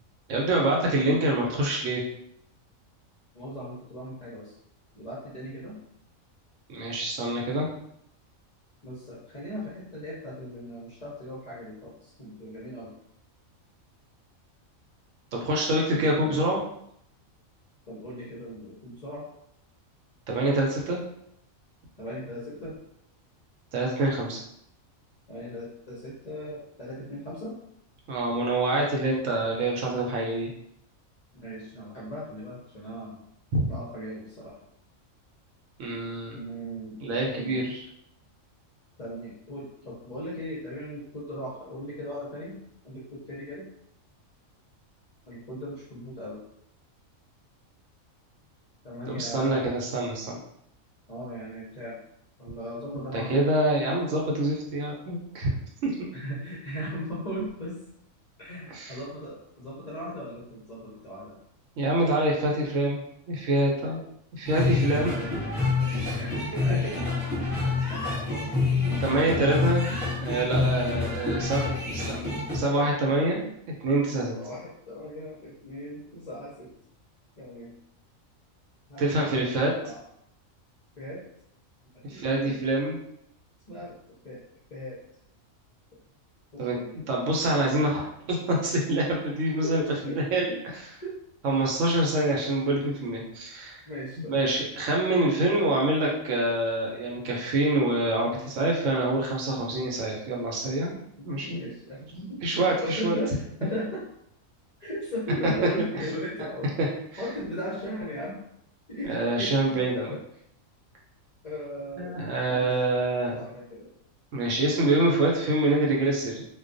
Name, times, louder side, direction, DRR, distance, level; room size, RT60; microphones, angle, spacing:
voice 1, 0.3-2.0 6.7-7.7 15.3-16.6 20.3-21.0 23.7-24.4 28.1-30.5 33.5-33.7 35.8-36.4 37.0-37.8 49.1-50.4 52.9-55.5 55.8-56.1 58.7-59.0 61.8-64.0 64.3-65.2 66.5-66.9 67.5-67.6 68.7-69.9 70.2-73.4 73.8-74.3 79.0-79.7 82.1-83.0 86.6-86.8 87.1-89.8 90.1-91.0 91.4-93.8 94.3-101.0 101.2-101.6 102.4-103.2 105.4-105.5 106.8-106.9 107.1-107.2 109.0-110.1 112.0-113.3 114.3-116.4, right 1 dB, 70° right, -2 dB, 0.9 m, -26 dB
voice 2, 3.3-4.5 4.9-5.8 8.8-12.9 17.9-19.3 22.0-22.7 25.3-27.5 31.3-33.2 33.6-34.6 36.3-36.9 37.3-37.6 39.0-42.6 42.8-43.7 45.3-46.4 48.8-49.7 51.1-52.0 52.4-53.4 56.1-57.8 58.4-61.4 63.8-63.9 65.1-65.4 65.8-66.9 67.5-68.6 72.7-73.2 74.2-76.8 77.4-77.7 78.9-79.4 79.8-80.0 80.9-81.2 81.9-82.6 83.7-84.4 84.7-85.0 86.5-87.1 89.6-90.2 91.0-91.2 91.5-91.6 93.9-94.4 99.4-99.7 101.2-104.0 104.8-106.7 107.2-108.4 108.9-110.2 111.4-112.2 112.5-112.7 113.3-113.9, equal, 45° left, -8 dB, 0.5 m, -38 dB
sound 1, 64.4-72.6, left 3 dB, 20° left, 0.8 m, -27 dB
2.3 x 2.2 x 2.5 m, 0.74 s
omnidirectional pair, 1.4 m